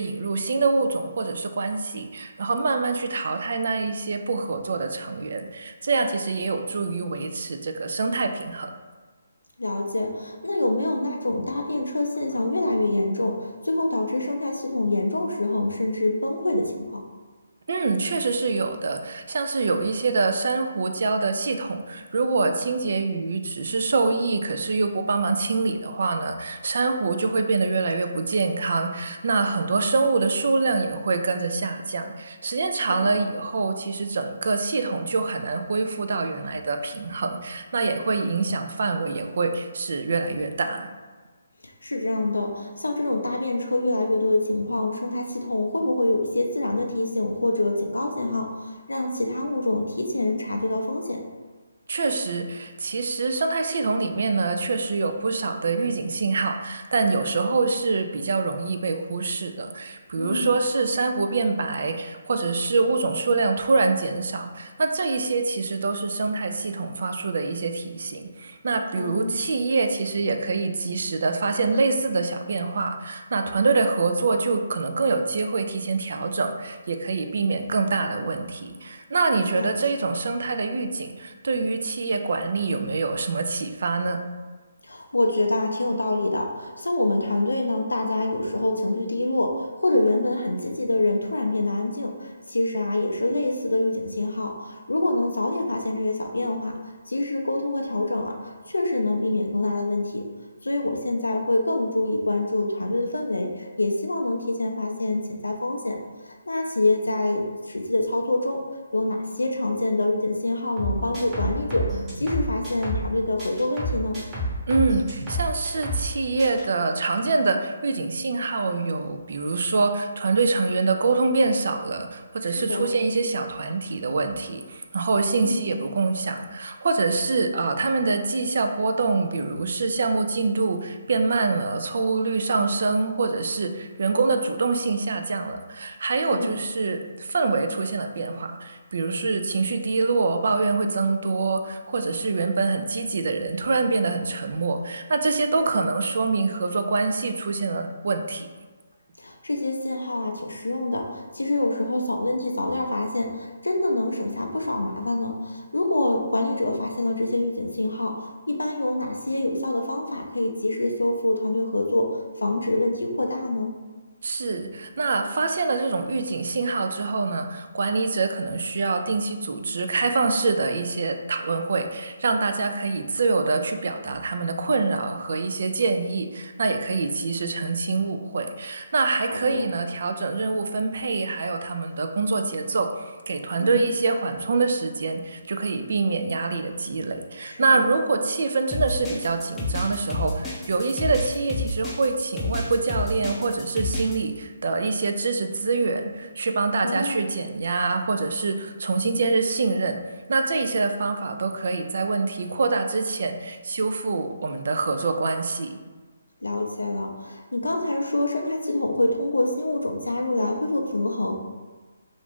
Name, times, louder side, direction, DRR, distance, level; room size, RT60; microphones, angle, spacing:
voice 1, 0.0-8.7 17.7-40.9 51.9-84.2 114.7-148.5 164.2-200.0 200.3-205.8, right 3 dB, 60° right, 6 dB, 0.3 m, -25 dB
voice 2, 9.6-17.0 32.8-33.1 41.6-51.2 60.2-60.5 69.0-69.4 79.5-79.8 84.8-100.2 100.6-106.0 106.3-108.6 108.9-114.2 122.5-122.9 125.4-125.6 136.3-136.5 145.6-145.7 149.2-163.8 179.3-179.7 183.6-183.8 187.4-187.9 196.8-197.2 206.4-211.4, left 2 dB, 80° left, 2 dB, 0.4 m, -26 dB
sound 1, 110.8-113.1 113.4-116.1 116.4-116.6, right 1 dB, 15° right, 1.0 m, -29 dB
sound 2, 188.7-194.2, left 3 dB, 10° left, 0.5 m, -29 dB
2.5 x 2.4 x 3.5 m, 1.3 s
figure-of-eight pair, 145°, 0 cm